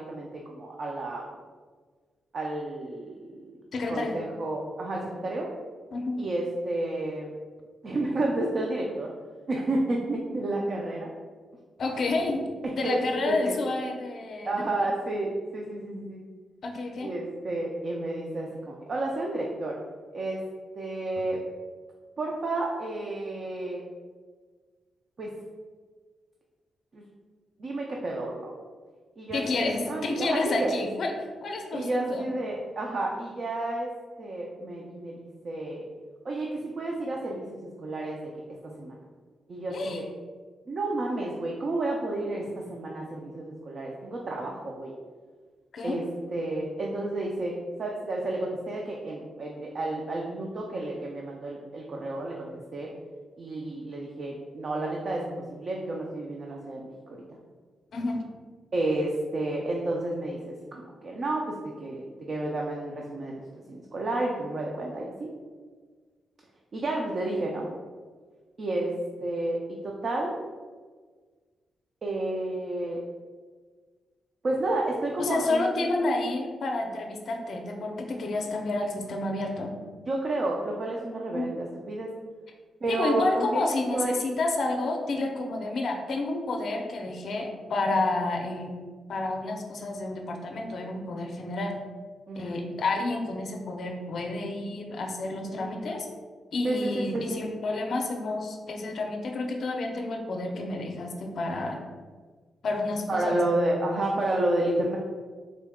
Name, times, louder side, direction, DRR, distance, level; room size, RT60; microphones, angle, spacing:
voice 1, 0.1-1.2 2.3-3.5 3.9-5.5 6.2-7.3 7.8-9.1 9.5-11.1 12.8-13.0 13.5-13.6 14.5-16.2 17.0-19.7 20.1-20.4 20.8-21.4 22.2-23.8 25.2-25.3 26.9-27.0 27.6-28.5 29.2-30.7 31.7-33.9 34.2-35.9 36.2-38.3 38.8-39.0 39.5-40.1 40.7-44.9 45.8-46.0 46.3-52.9 53.4-57.2 58.7-63.3 63.7-65.3 66.7-67.7 68.6-68.9 69.2-70.3 72.0-73.0 74.4-75.9 80.1-82.1 82.8-83.7 83.9-84.2 92.3-92.7 95.5-95.7 96.6-97.4 103.1-105.0, right 2 dB, 45° right, -1 dB, 0.4 m, -31 dB
voice 2, 3.7-4.1 5.9-6.2 11.8-12.5 12.8-14.8 16.6-17.1 29.3-31.1 31.4-32.2 39.7-40.0 45.7-46.0 57.9-58.2 75.2-79.7 81.3-81.5 82.9-88.7 89.1-91.8 92.3-96.1 96.5-101.8 102.6-103.4, left 2 dB, 55° left, 3 dB, 0.5 m, -30 dB
3.8 x 2.2 x 3.5 m, 1.5 s
wide cardioid pair, 140°, 0 cm